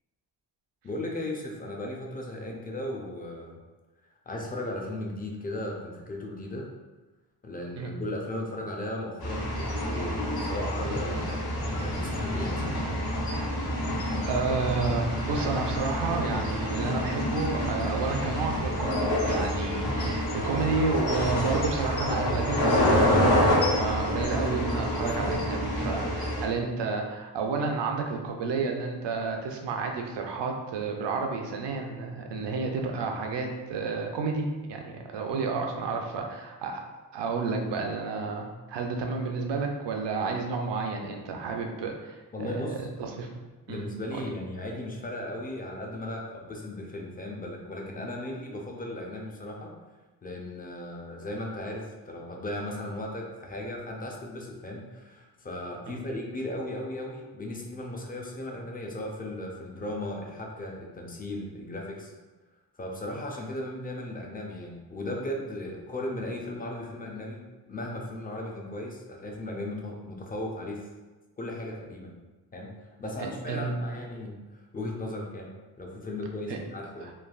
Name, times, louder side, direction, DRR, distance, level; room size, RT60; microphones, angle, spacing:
voice 1, 0.8-3.6 4.3-6.7 7.4-12.8 42.3-42.9 43.7-49.7 50.2-62.1 62.8-70.9 71.4-72.2 72.5-72.7 73.0-77.1, left 1 dB, 25° left, 0 dB, 0.4 m, -36 dB
sound 1, 9.2-26.5, left 1 dB, 60° left, 0.8 m, -27 dB
voice 2, 14.3-36.8 37.1-42.7 43.0-43.3 43.7-43.8 44.1-44.2 55.9-56.0 73.2-73.7 76.5-76.6 77.0-77.1, right 4 dB, 85° right, 2 dB, 0.5 m, -31 dB
3.2 x 2.3 x 2.3 m, 1.2 s
wide cardioid pair, 130°, 41 cm